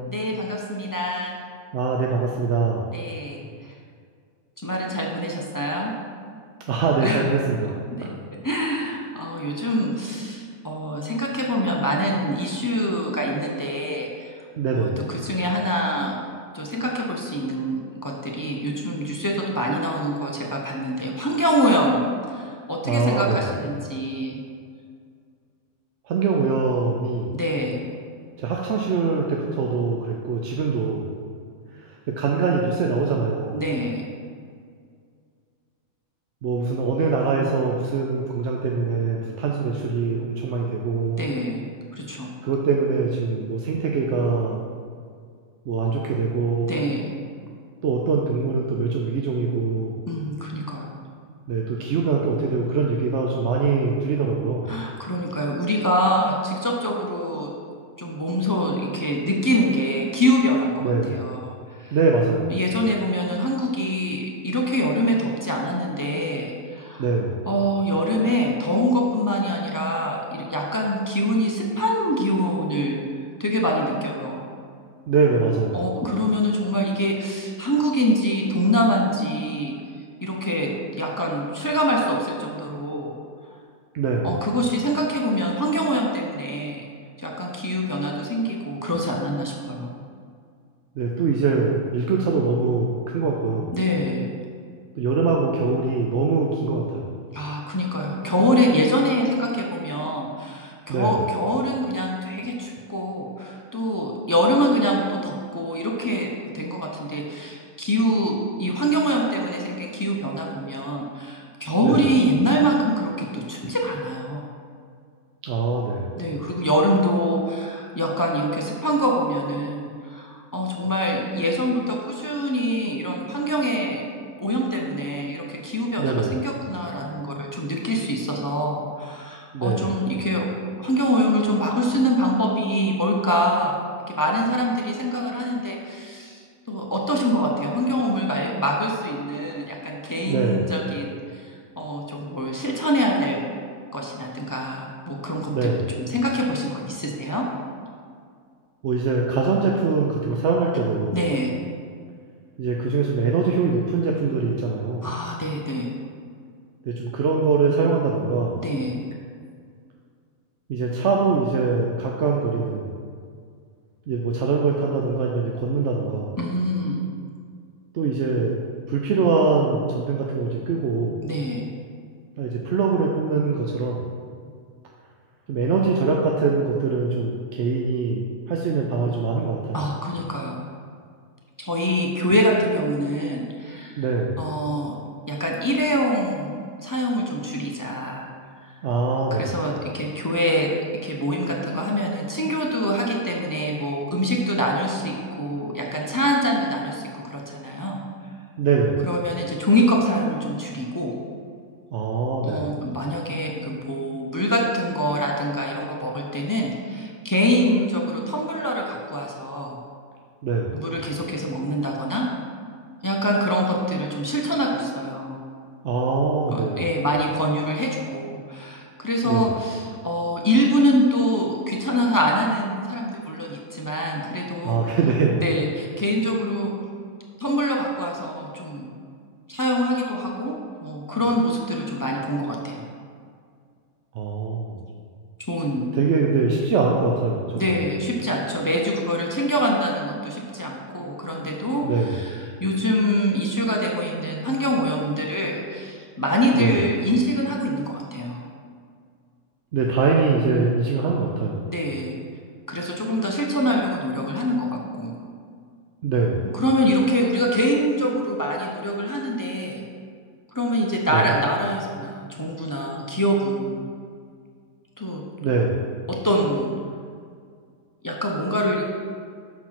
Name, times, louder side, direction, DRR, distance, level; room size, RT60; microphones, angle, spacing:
voice 1, 0.1-1.3 2.9-3.7 4.6-5.9 7.0-7.2 7.9-8.1 8.4-14.4 14.7-16.2 16.5-24.4 27.3-27.8 33.5-34.1 41.2-41.7 41.9-42.3 46.6-47.1 50.1-51.0 54.7-57.5 58.0-62.0 62.5-67.1 67.4-73.0 73.4-74.5 75.7-79.7 80.2-83.1 84.2-86.8 87.2-90.0 93.7-94.3 97.3-106.3 106.5-114.5 116.2-124.0 124.4-130.5 130.8-136.4 136.7-141.5 141.8-143.4 143.9-147.5 151.1-151.5 155.0-155.9 158.6-159.0 166.4-167.0 171.2-171.6 179.7-180.6 181.6-184.1 184.4-185.0 185.3-188.3 188.6-188.7 189.3-190.7 191.0-198.0 199.0-201.2 202.4-209.8 210.7-212.3 213.0-215.4 216.5-224.9 225.4-226.7 227.4-228.9 229.5-232.9 235.5-235.9 237.5-248.4 251.7-252.2 252.7-255.1 256.5-259.8 260.5-263.9 265.0-265.2 266.1-266.7 268.0-268.8, equal, 25° left, -1 dB, 0.4 m, -24 dB
voice 2, 1.7-2.9 6.7-8.1 14.6-15.0 22.8-23.5 26.1-27.4 28.4-31.1 31.7-33.6 36.4-41.2 42.4-44.6 45.7-46.8 47.8-50.0 51.5-54.7 60.8-61.2 61.9-62.5 67.0-67.5 75.1-75.8 83.9-84.3 91.0-93.7 95.0-97.1 100.9-101.1 111.8-112.0 115.4-116.2 126.0-126.3 129.5-129.9 140.3-140.6 145.5-146.0 148.8-151.2 152.6-155.1 156.9-158.6 160.7-162.9 164.1-166.4 167.9-168.6 168.9-171.2 172.4-174.0 175.5-179.8 184.0-184.4 188.8-189.5 198.6-199.0 201.9-202.7 210.4-210.8 215.8-216.8 219.2-219.5 224.6-225.4 234.1-234.8 235.9-237.6 241.8-242.2 246.5-246.8 249.7-251.7 256.0-256.5 261.1-261.4 265.4-265.8, right 4 dB, 65° right, 0 dB, 0.8 m, -23 dB
5.8 x 4.7 x 5.8 m, 2.1 s
omnidirectional pair, 1.4 m